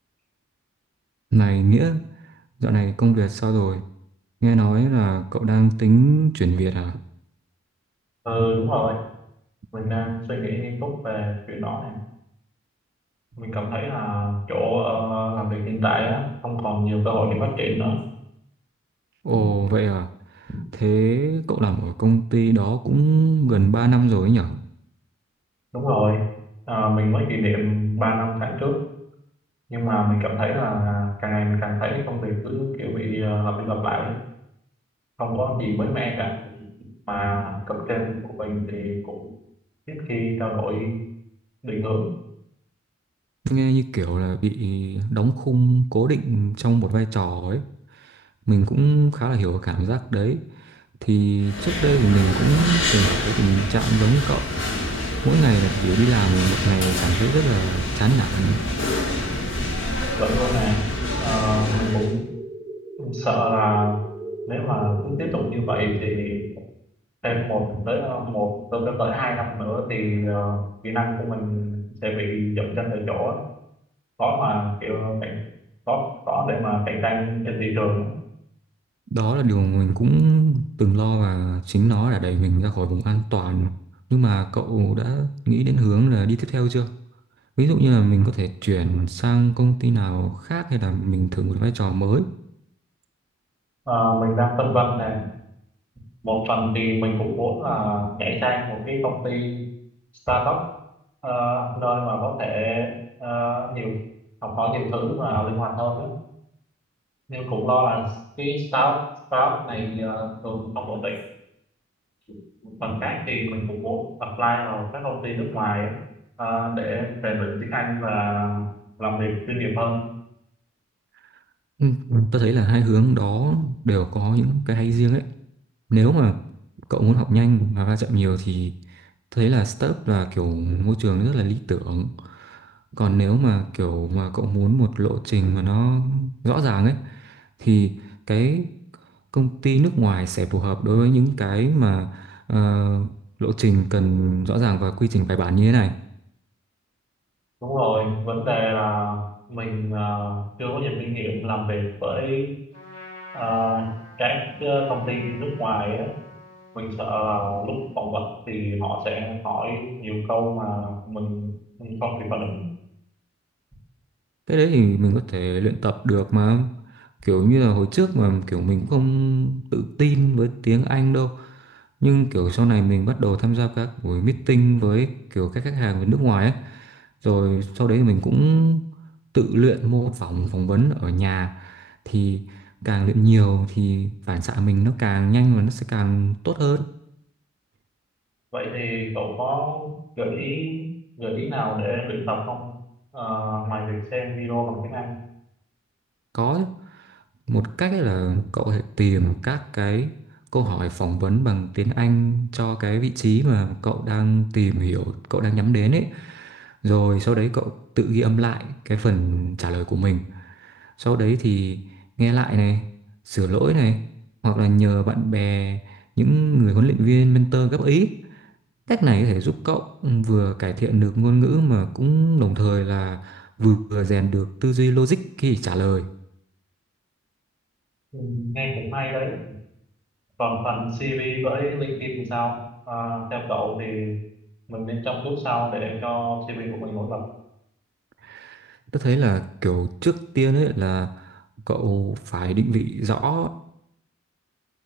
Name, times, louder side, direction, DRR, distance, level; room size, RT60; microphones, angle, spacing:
voice 1, 1.3-2.0 2.6-3.8 4.4-7.0 19.2-20.1 20.3-24.6 43.4-47.6 48.0-48.2 48.5-54.9 55.2-58.6 79.1-83.8 84.1-86.9 87.6-92.3 121.8-125.2 125.9-126.3 126.9-129.0 129.3-137.9 138.3-138.7 139.3-143.1 143.4-146.0 164.5-166.7 167.0-178.8 179.3-186.9 196.3-196.7 197.5-200.1 200.5-207.7 208.0-211.8 212.2-212.9 213.3-214.0 214.4-218.1 218.9-226.0 238.2-238.7 238.9-243.5, right 4 dB, 55° right, 14 dB, 0.4 m, -20 dB
voice 2, 8.2-9.0 9.7-12.0 13.4-18.0 25.7-26.2 26.7-28.8 29.7-34.2 35.2-36.7 37.1-39.3 39.9-41.0 41.6-42.1 60.2-60.8 61.2-62.2 63.0-64.0 64.5-66.5 67.2-73.4 74.2-75.3 75.9-78.1 93.9-95.3 96.2-99.6 100.3-100.6 101.2-102.9 103.2-104.0 104.4-106.1 107.3-108.1 108.4-109.0 109.3-111.2 112.6-116.0 116.4-118.7 119.0-120.0 147.6-149.2 149.5-152.5 153.3-153.9 154.2-156.1 156.7-161.5 161.8-162.6 188.5-190.9 191.2-192.7 193.1-195.2 228.1-229.5 230.4-232.6 232.9-234.2 234.7-237.2, equal, 5° left, 0 dB, 3.9 m, -25 dB
sound 1, 51.4-62.1, left 1 dB, 70° left, 2.2 m, -26 dB
sound 2, 61.5-66.5, right 2 dB, 15° right, 2.5 m, -35 dB
Trumpet, 152.7-158.0, left 2 dB, 40° left, 6.4 m, -45 dB
11.0 x 7.6 x 8.7 m, 0.75 s
head